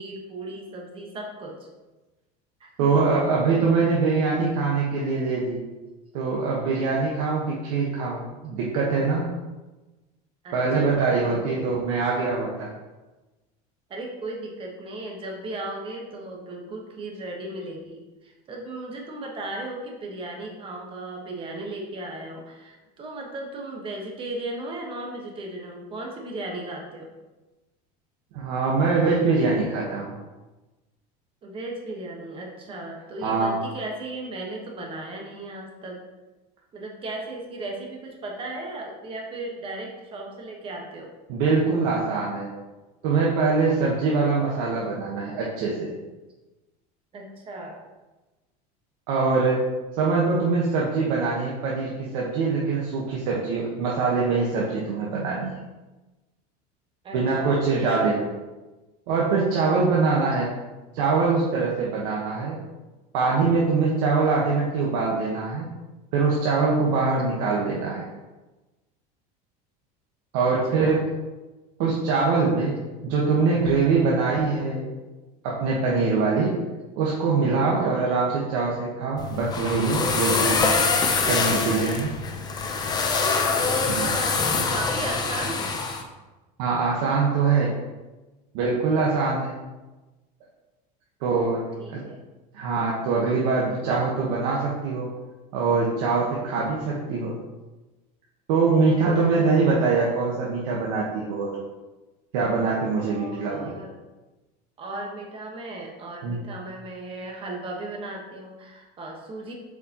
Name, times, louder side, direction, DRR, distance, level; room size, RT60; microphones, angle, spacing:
voice 1, 0.0-1.6 2.6-2.9 10.4-11.4 13.9-27.1 31.4-36.1 36.7-41.1 47.1-47.8 57.0-57.9 59.5-59.9 70.7-71.0 77.6-78.0 83.6-85.8 91.8-92.2 98.7-99.5 103.0-104.0 104.8-109.5, right 2 dB, 25° right, 0 dB, 1.3 m, -36 dB
voice 2, 2.8-5.6 6.1-9.3 10.5-12.7 28.3-30.1 33.2-33.5 41.3-42.5 43.0-45.9 49.1-49.6 50.0-55.5 57.1-58.3 59.1-60.5 60.9-62.6 63.1-65.7 66.1-68.0 70.3-71.0 71.8-72.7 73.0-74.9 75.4-76.6 77.0-80.9 81.3-82.1 83.9-84.1 86.6-87.7 88.5-89.5 91.2-91.6 91.9-92.0 92.5-95.1 95.5-97.4 98.5-101.5 102.3-103.7 106.2-106.4, right 4 dB, 70° right, -4 dB, 1.3 m, -23 dB
sound 1, 79.2-86.0, left 4 dB, 20° left, 0.6 m, -24 dB
7.9 x 5.0 x 3.0 m, 1.1 s
cardioid pair, 155°, 20 cm